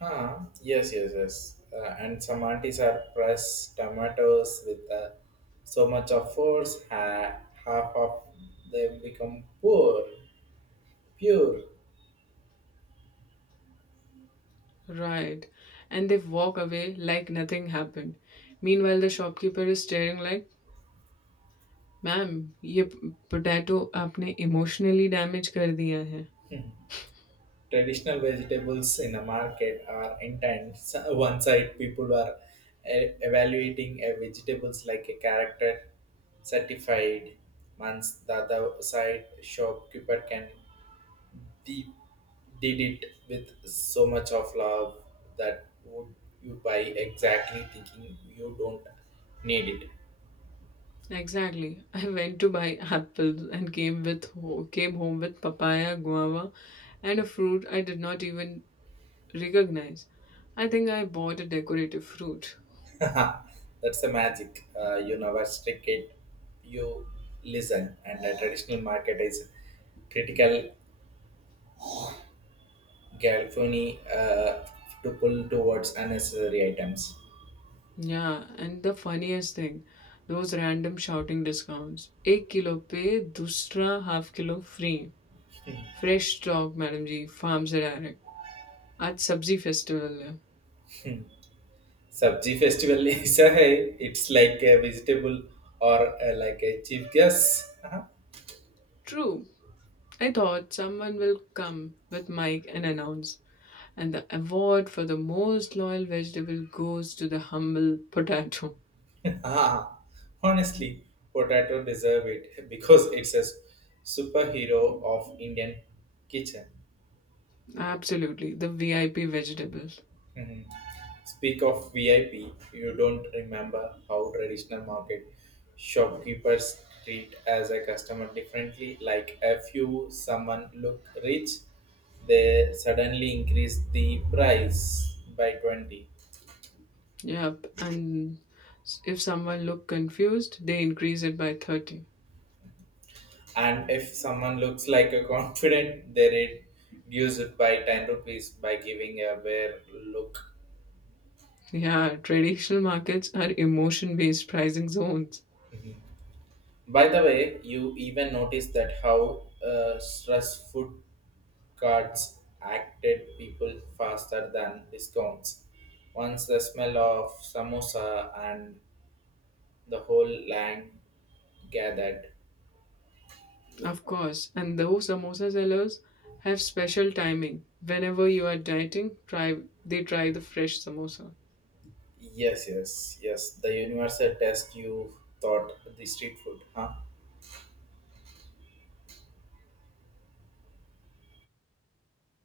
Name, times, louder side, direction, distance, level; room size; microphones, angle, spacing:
voice 1, 0.0-5.1 5.8-10.2 11.2-11.7 14.2-14.3 26.5-26.7 27.7-32.4 32.8-35.8 36.5-37.3 37.8-40.5 41.3-41.9 42.5-45.0 45.4-46.1 46.4-48.8 49.4-49.9 63.0-63.5 63.8-66.1 66.6-67.0 67.4-69.5 70.1-70.7 71.8-72.3 73.1-77.2 85.6-86.1 88.3-88.8 90.9-91.3 92.2-95.5 95.8-98.1 98.3-98.6 109.2-110.0 110.4-111.0 111.3-113.6 114.1-115.8 116.3-116.7 120.4-125.3 125.8-131.6 132.2-136.0 137.8-138.0 143.1-146.6 147.1-150.5 155.7-156.0 156.9-161.0 161.8-162.3 162.6-165.5 166.1-168.8 169.9-170.9 171.6-172.3 173.4-173.5 182.2-185.1 185.4-187.0 187.5-187.6 189.1-189.2, right 1 dB, 30° right, 0.4 m, -27 dB
voice 2, 14.9-20.4 22.0-26.3 26.9-27.1 51.1-58.6 59.3-60.0 60.6-62.5 78.0-85.1 86.0-88.2 89.0-90.4 99.1-99.5 100.2-103.3 103.7-108.7 117.7-120.0 137.2-138.4 138.9-142.0 146.9-147.0 151.7-155.3 173.8-176.0 176.4-181.3, left 1 dB, 45° left, 0.6 m, -29 dB
2.9 x 2.1 x 2.2 m
head